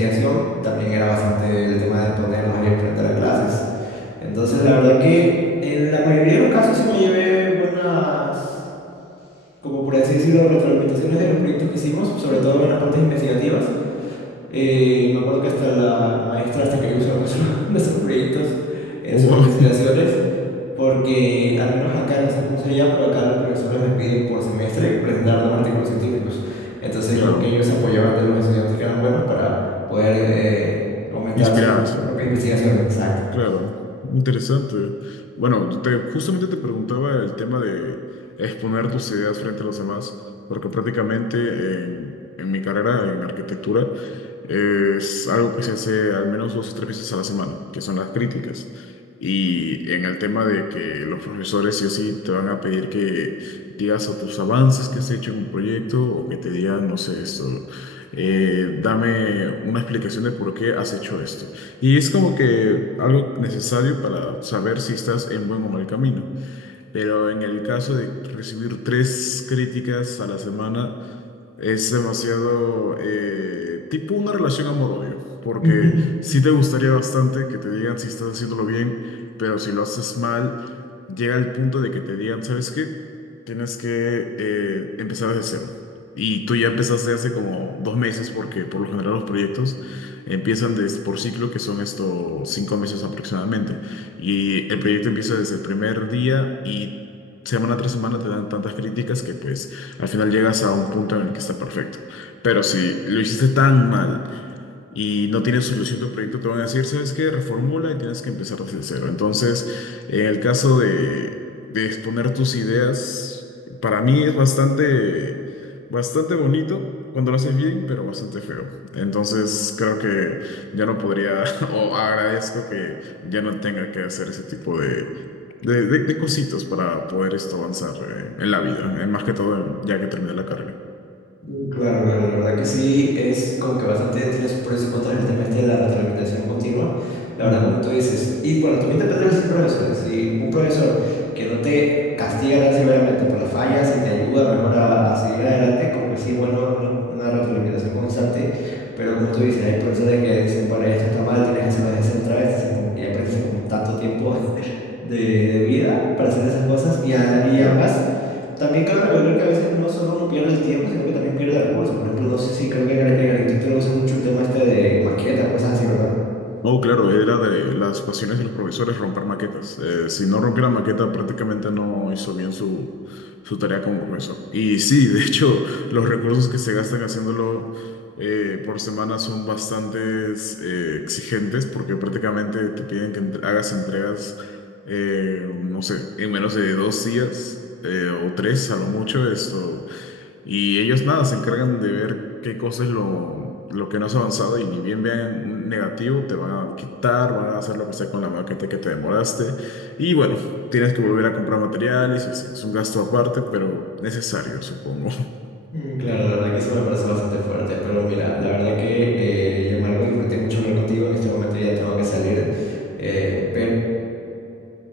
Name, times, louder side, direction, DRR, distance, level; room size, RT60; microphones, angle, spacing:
voice 1, 0.0-5.3 5.6-8.5 9.6-14.2 14.5-20.1 20.8-30.8 31.1-31.7 32.0-33.1 75.6-76.1 131.5-154.7 155.0-157.9 158.6-166.1 205.7-213.7, equal, 50° left, -5 dB, 2.5 m, -19 dB
voice 2, 19.1-19.8 27.1-27.5 31.4-32.1 33.3-33.8 34.0-38.0 38.4-40.1 40.5-48.9 49.2-71.2 71.6-75.2 75.4-75.9 76.2-80.7 81.1-82.9 83.5-85.7 86.1-96.9 97.5-104.5 105.0-111.4 111.7-113.4 113.7-115.4 115.9-116.9 117.1-125.1 125.6-130.7 137.4-137.8 157.6-157.9 166.6-177.9 178.2-184.6 184.9-187.6 187.8-200.4 200.7-205.3, left 4 dB, 85° left, 9 dB, 0.4 m, -22 dB
10.5 x 7.9 x 4.2 m, 2.8 s
head